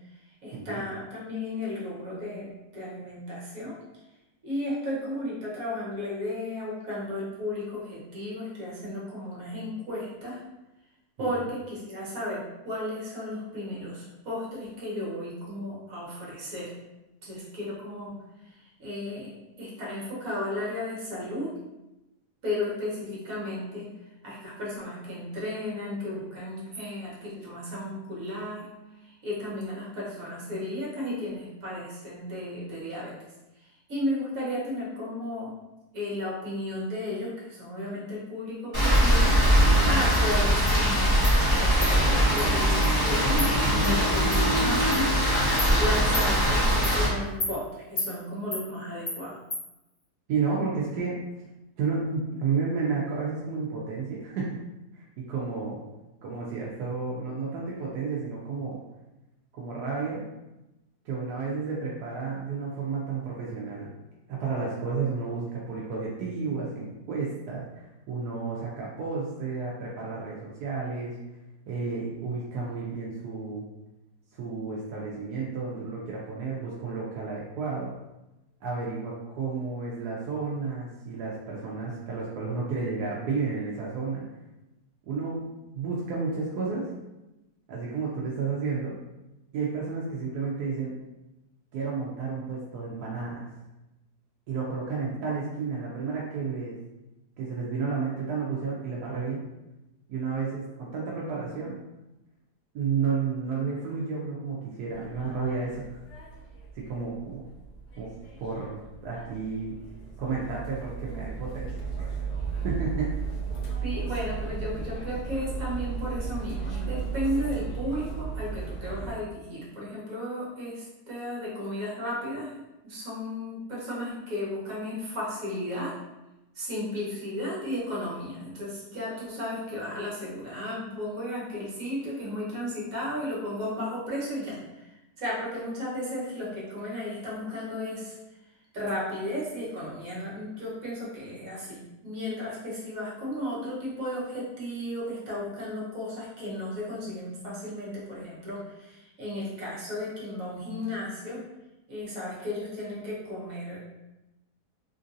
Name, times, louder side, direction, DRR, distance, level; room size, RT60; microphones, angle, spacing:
voice 1, 0.4-3.8 4.4-10.4 11.2-16.7 17.2-18.1 18.4-21.5 22.4-23.9 24.2-28.7 29.0-33.1 33.9-35.5 35.9-39.3 39.9-41.1 41.5-45.1 45.7-49.4 113.8-122.5 122.8-125.9 126.5-134.9 135.2-138.2 138.7-151.4 151.9-153.8, left 1 dB, 60° right, -6 dB, 1.5 m, -34 dB
Rain, 38.7-47.1, equal, 15° right, 1.3 m, -22 dB
voice 2, 39.6-40.0 50.3-51.2 51.8-54.6 54.9-55.8 56.2-58.8 59.5-60.2 61.0-63.9 64.3-71.2 71.7-73.7 74.3-77.9 78.6-84.3 85.1-85.5 85.7-86.9 87.7-89.0 89.5-91.0 91.7-93.4 94.5-96.8 97.4-99.4 100.1-101.8 102.7-105.8 106.7-107.4 108.0-108.1 108.4-109.7 110.2-112.1 112.6-113.2, right 5 dB, 85° right, -4 dB, 1.2 m, -31 dB
Insect, 40.1-40.2 40.7-40.8 41.2-41.4 41.8-41.9 42.4-42.5 42.8-42.9 43.4-43.5 43.8-43.9 44.3-44.4 44.9-45.0 45.6-45.7 46.1-46.3 46.8-47.0 47.4-47.5 48.0-48.1 48.5-48.6 49.1-49.2 49.5-49.6, left 1 dB, 30° left, 0.9 m, -31 dB
sound 1, 104.9-119.1, right 5 dB, 80° left, 1.2 m, -35 dB
3.7 x 2.5 x 2.6 m, 0.98 s
omnidirectional pair, 1.7 m